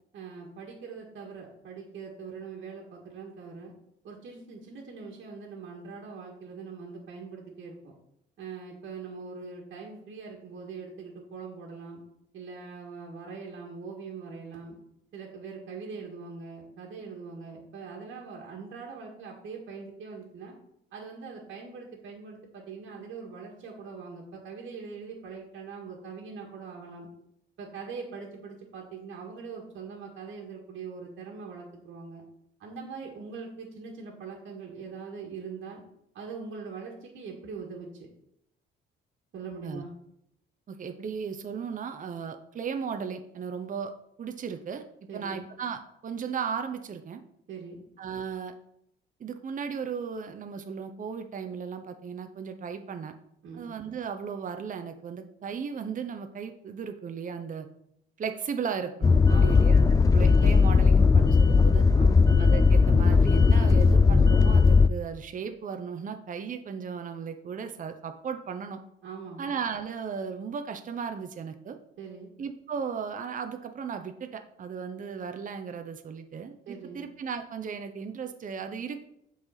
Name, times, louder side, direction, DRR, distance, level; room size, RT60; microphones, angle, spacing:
voice 1, 0.1-3.7 4.0-7.9 8.4-12.0 12.3-14.8 15.1-20.5 20.9-27.1 27.6-32.2 32.6-35.8 36.1-38.1 39.3-39.9 45.1-45.4 47.5-47.8 53.4-53.7 59.3-59.6 62.0-62.3 69.0-69.4 72.0-72.3 76.7-77.0, right 5 dB, 70° right, -2 dB, 1.8 m, -42 dB
voice 2, 40.7-43.9 44.2-44.8 45.1-47.2 48.0-48.5 49.2-53.1 53.5-57.7 58.2-61.9 62.3-68.8 69.4-71.8 72.4-79.0, right 6 dB, 40° right, 7 dB, 0.7 m, -36 dB
sound 1, 59.0-64.9, left 4 dB, 20° left, 0.3 m, -18 dB
7.6 x 4.1 x 5.7 m, 0.77 s
cardioid pair, 90°, 20 cm